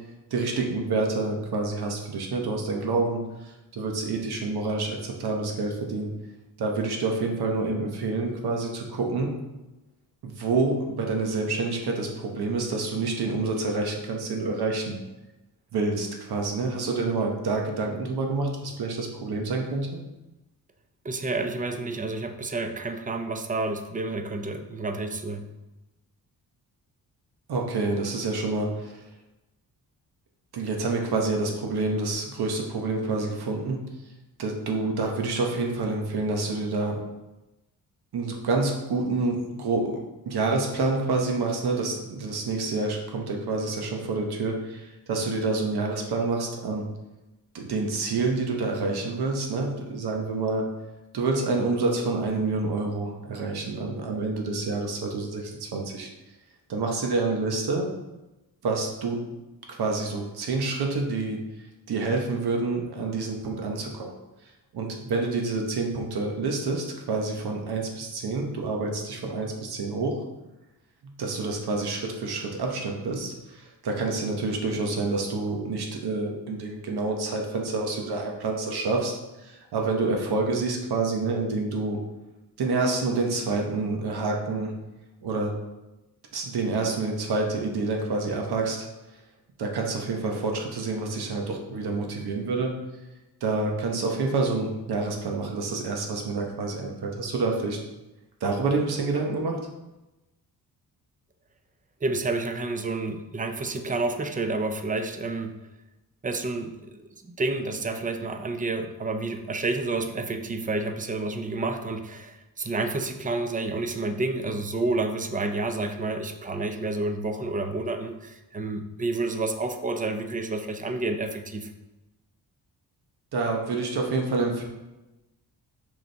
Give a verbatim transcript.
die richtigen Werte quasi hast für dich. Ne? Du hast deinen Glauben, du willst ethisch und moralisch akzeptables Geld verdienen. Da würde ich dir auf jeden Fall nur empfehlen, quasi zu gucken, wo bei deiner Selbstständigkeit das Problem ist, dass du nicht den Umsatz erreichen kannst, den du erreichen willst, quasi. Ne? Hast du dir mal da Gedanken drüber gemacht, was vielleicht das Problem sein könnte? Bisher ehrlicherweise nicht. Also ich habe bisher keinen Plan, was da das Problem sein könnte, um ganz ehrlich zu sein. Okay, das ist ja schon mal... Jetzt haben wir quasi ja das Problem, das größte Problem quasi gefunden. Da, du, da würde ich dir auf jeden Fall empfehlen, dass du dir da einen ganz guten Gro- Jahresplan quasi machst. Ne? Das, das nächste Jahr kommt ja quasi, ist ja schon vor der Tür, dass du dir da so einen Jahresplan machst an den Zielen, die du da erreichen willst. Ne? Sagen wir mal, du willst einen Umsatz von einer Million Euro erreichen am, am Ende des Jahres zwanzig sechsundzwanzig. Dann machst du dir eine Liste, was du quasi so zehn Schritte, die dir helfen würden, an diesen Punkt anzukommen. Und wenn du diese zehn Punkte listest, quasi von eins bis zehn, du arbeitest dich von eins bis zehn hoch, dass du das quasi Schritt für Schritt abstempelst, da kann es ja natürlich durchaus sein, dass du nicht äh, in dem genauen Zeitfenster, was du da einplanst, das schaffst. Aber wenn du Erfolge siehst quasi, ne, indem du den ersten und den zweiten äh, Haken oder den ersten und die zweite Idee dann quasi abhakst, da kannst du auf jeden Fall Fortschritte sehen, was dich dann doch wieder motivieren würde. Da kannst du auf jeden Fall so einen Jahresplan machen. Das ist das Erste, was mir da quasi einfällt. Hast du da vielleicht darüber dir ein bisschen Gedanken gemacht? Ja, bisher habe ich gar keinen so einen langfristigen Plan aufgestellt, aber vielleicht ähm, wäre es so ein Ding, dass ich da vielleicht mal angehe. Aber wie erstelle ich sowas effektiv? Weil ich habe bisher sowas noch nie gemacht und so langfristig Planung ist eigentlich auch nicht so mein Ding. Also so langfristig über ein Jahr, sage ich mal. Ich plane eigentlich mehr so in Wochen oder Monaten. Ähm, wie würde sowas aufgebaut sein? Wie könnte ich sowas vielleicht angehen, effektiv? Da würde ich dir auf jeden Fall empfehlen.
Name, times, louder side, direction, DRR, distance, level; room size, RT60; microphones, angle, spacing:
voice 1, 0.3-6.1 6.6-9.4 10.2-15.0 15.7-20.0 27.5-29.1 30.5-33.8 34.4-37.0 38.1-40.0 40.3-46.9 47.5-50.6 51.1-56.1 56.7-57.9 58.6-59.2 59.7-61.4 61.9-64.1 64.7-70.2 71.0-82.0 82.6-84.7 85.2-85.6 86.3-88.9 89.6-92.7 93.4-97.8 98.4-99.7 123.3-124.6, right 3 dB, 90° right, 1 dB, 1.2 m, -28 dB
voice 2, 21.0-25.4 102.0-105.6 106.2-121.7, right 2 dB, 20° right, 7 dB, 0.5 m, -29 dB
6.6 x 6.2 x 3.5 m, 0.99 s
wide cardioid pair, 175°, 38 cm